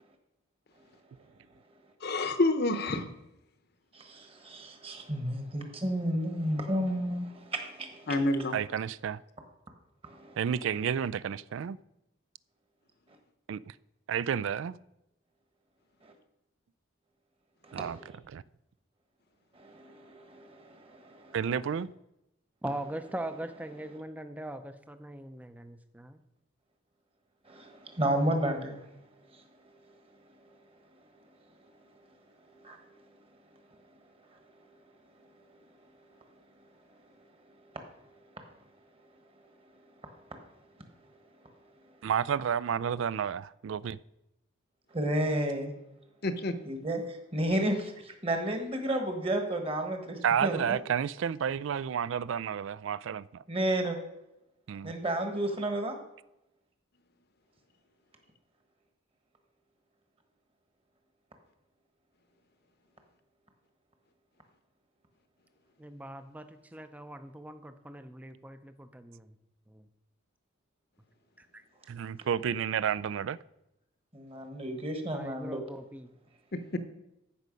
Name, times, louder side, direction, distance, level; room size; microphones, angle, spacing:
voice 1, 2.0-3.1 8.1-8.5 46.2-46.6 74.4-74.5 76.5-76.8, left 2 dB, 50° left, 0.8 m, -28 dB
voice 2, 3.9-8.2 10.0-10.4 17.6-18.2 19.5-21.4 27.5-28.8 32.6-32.8 44.9-45.7 46.6-50.8 53.5-54.0 54.8-56.0 74.1-75.6, right 1 dB, 25° right, 1.3 m, -32 dB
voice 3, 8.5-9.2 10.4-11.8 13.5-13.7 14.1-14.8 17.7-18.0 18.3-18.4 21.3-21.9 42.0-44.0 50.2-53.4 54.7-54.9 71.9-73.4, right 8 dB, 65° right, 0.3 m, -31 dB
voice 4, 22.6-26.2 65.8-69.3 69.7-69.9 71.4-71.6 75.1-76.1, right 1 dB, 5° right, 0.5 m, -41 dB
14.5 x 5.5 x 5.2 m
head